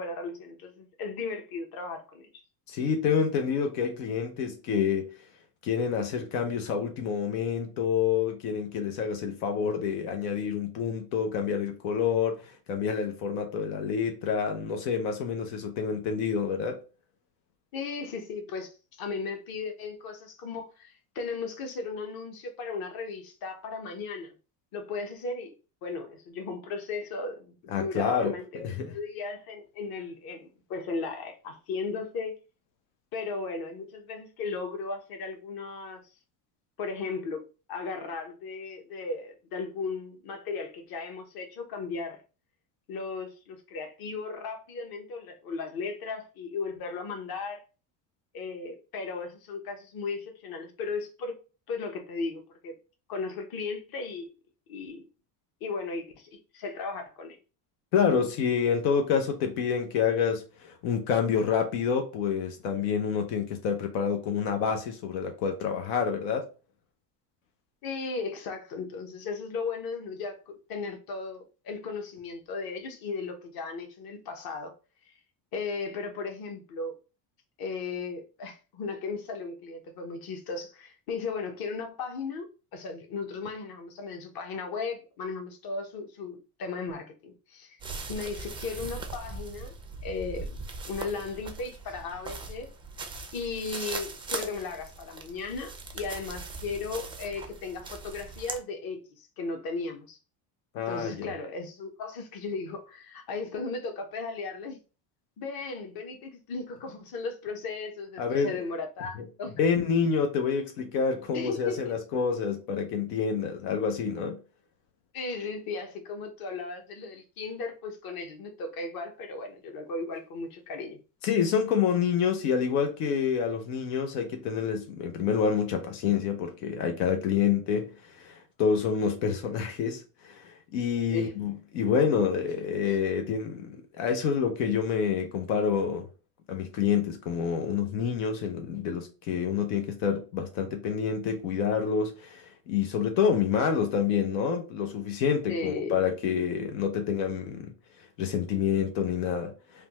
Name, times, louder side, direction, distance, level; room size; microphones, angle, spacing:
voice 1, 0.0-2.4 17.7-24.3 24.7-25.5 25.8-32.4 33.1-36.0 36.8-42.2 42.9-47.6 48.3-51.4 51.7-52.7 53.1-54.3 54.7-55.1 55.6-57.4 67.8-74.7 75.0-75.1 75.5-77.0 77.6-82.5 82.7-87.8 88.0-89.8 90.0-90.6 90.9-92.7 93.3-100.2 100.9-104.8 105.4-109.6 111.3-111.9 115.1-121.0 131.1-131.4 145.5-146.0, left 4 dB, 50° left, 1.0 m, -36 dB
voice 2, 2.7-5.1 5.6-16.8 27.7-29.0 57.9-66.5 100.7-101.3 108.2-108.6 109.6-114.4 121.2-136.1 136.5-147.7 148.2-149.9, left 7 dB, 85° left, 0.8 m, -28 dB
sound 1, 87.8-98.6, right 3 dB, 10° right, 0.3 m, -40 dB
3.4 x 2.3 x 2.9 m
supercardioid pair, 105°, 48 cm